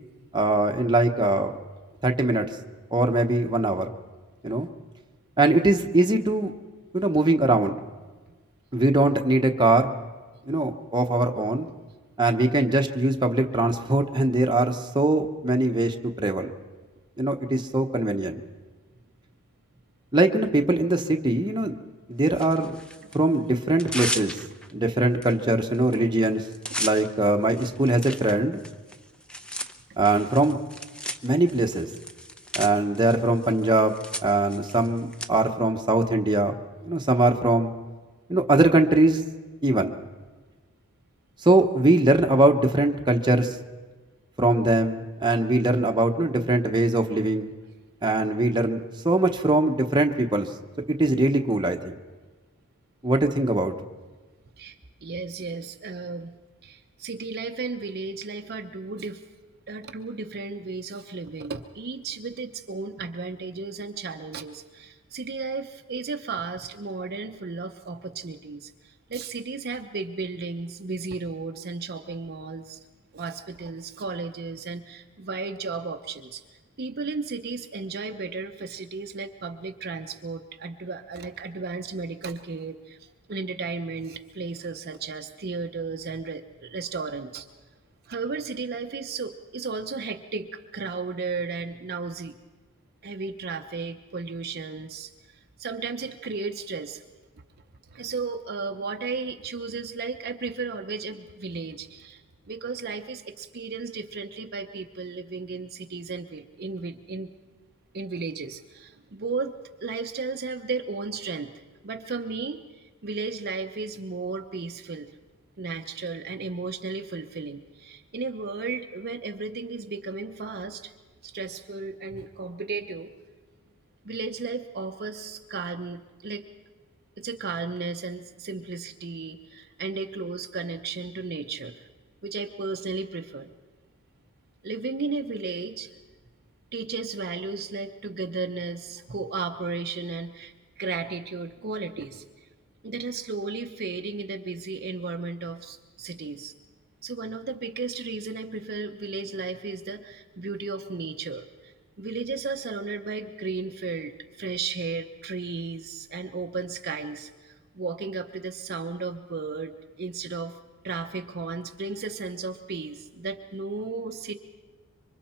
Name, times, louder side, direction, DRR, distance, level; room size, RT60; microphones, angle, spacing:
voice 1, 0.3-1.5 2.0-2.5 2.9-3.9 4.4-4.7 5.4-6.5 6.9-7.8 8.7-9.9 10.5-11.7 12.2-16.5 17.2-18.4 20.1-21.8 22.1-22.8 23.1-24.4 24.7-26.4 26.8-28.6 30.0-30.6 31.2-31.9 32.6-34.0 34.2-36.5 36.8-37.7 38.3-39.2 39.6-39.9 41.4-43.6 44.4-47.5 48.0-50.5 50.9-52.0 53.0-53.7, right 2 dB, 20° right, 4 dB, 1.0 m, -22 dB
Tearing, 22.3-23.2 23.6-24.7 25.2-25.3 25.6-26.0 26.2-35.3, equal, 5° left, 0.7 m, -35 dB
voice 2, 54.6-56.3 56.6-59.2 59.7-72.8 73.1-76.4 76.8-87.5 88.0-92.4 93.0-95.1 95.6-97.0 97.9-102.2 102.5-107.3 107.9-109.5 109.8-115.2 115.6-120.9 121.2-123.1 124.0-126.4 127.2-131.9 132.2-133.5 134.6-135.9 136.7-142.2 142.8-146.5 147.0-160.6 160.8-164.3, right 4 dB, 45° right, 5 dB, 0.7 m, -34 dB
26.5 x 24.0 x 4.4 m, 1.3 s
head